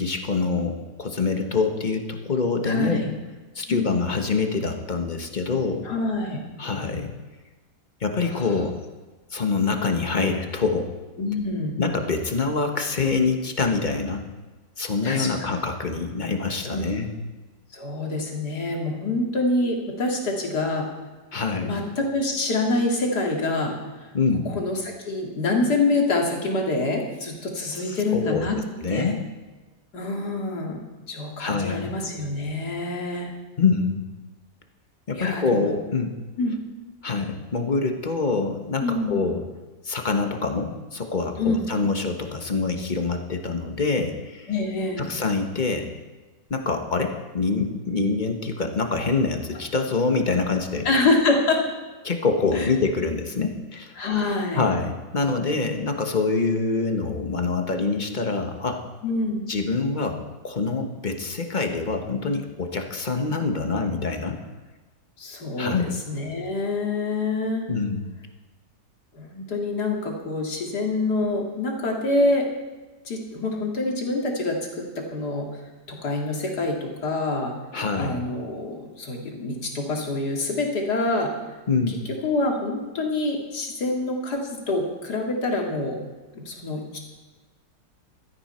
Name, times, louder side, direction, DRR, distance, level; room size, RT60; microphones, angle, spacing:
voice 1, 0.0-3.0 3.5-5.9 6.6-7.1 8.0-8.8 9.3-10.9 11.8-14.2 14.8-17.1 21.3-21.8 24.1-24.5 27.7-28.5 28.8-29.2 31.4-31.9 33.6-34.1 35.1-36.1 37.0-39.4 39.8-44.5 45.0-45.9 46.5-50.9 52.0-54.0 54.5-58.8 59.5-60.2 60.4-64.4 65.6-65.9 67.7-68.0 77.7-78.2 81.7-82.0, left 4 dB, 30° left, 5 dB, 1.1 m, -25 dB
voice 2, 2.6-3.1 3.7-4.0 5.8-6.4 8.3-8.5 11.2-11.8 15.0-15.3 16.6-17.0 17.7-20.9 21.6-23.8 24.3-28.6 28.9-29.1 29.9-33.3 35.1-35.6 36.4-36.6 38.8-39.2 41.4-41.6 44.5-45.1 50.8-51.6 52.5-52.7 54.0-54.7 59.0-59.5 65.2-65.7 66.1-67.7 69.1-72.5 73.0-75.5 75.9-77.6 78.0-81.3 81.9-82.0 82.2-86.0 86.3-87.0, left 2 dB, 60° left, 0 dB, 2.8 m, -26 dB
16.0 x 13.0 x 4.4 m, 1.2 s
omnidirectional pair, 2.0 m